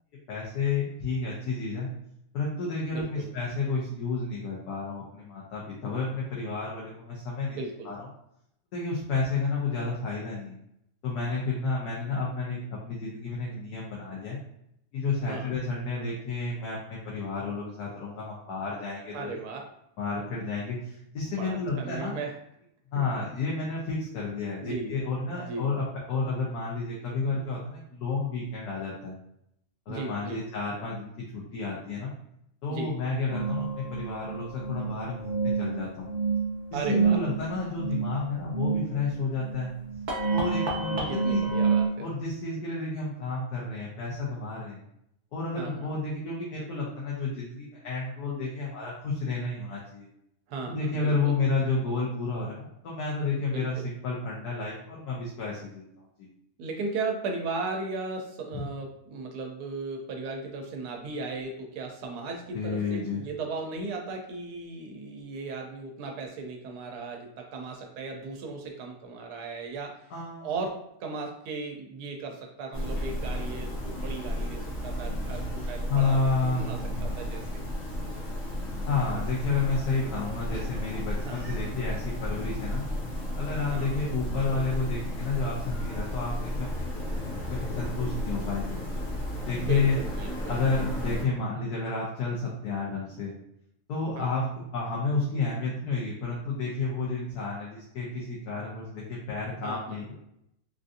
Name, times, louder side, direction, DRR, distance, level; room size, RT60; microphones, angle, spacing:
voice 1, 0.3-1.9 2.3-7.6 7.8-8.1 8.7-10.6 11.0-14.4 14.9-19.4 20.0-22.2 22.9-29.1 29.9-32.1 32.6-36.1 36.7-39.7 40.3-41.5 42.0-44.8 45.3-50.1 50.7-56.0 58.5-58.7 62.5-63.2 70.1-70.5 75.9-76.7 78.9-82.8 83.4-88.8 89.5-90.0 90.5-93.3 93.9-100.1, left 4 dB, 85° left, -5 dB, 1.3 m, -31 dB
voice 2, 2.9-3.3 7.5-7.9 15.3-15.5 19.1-19.7 21.4-22.3 23.0-23.1 24.6-24.9 25.5-25.7 29.9-30.4 32.7-32.9 36.7-37.2 41.1-42.1 45.6-45.9 50.5-51.3 53.5-53.7 56.6-69.9 70.4-77.6 81.2-81.4 83.7-83.9 89.6-90.6 94.2-94.3 99.6-100.0, right 3 dB, 85° right, 2 dB, 1.1 m, -36 dB
sound 1, 33.3-41.9, right 5 dB, 45° right, 0.6 m, -29 dB
sound 2, 72.7-91.2, equal, 55° left, 1.0 m, -33 dB
3.7 x 2.5 x 2.6 m, 0.77 s
omnidirectional pair, 1.6 m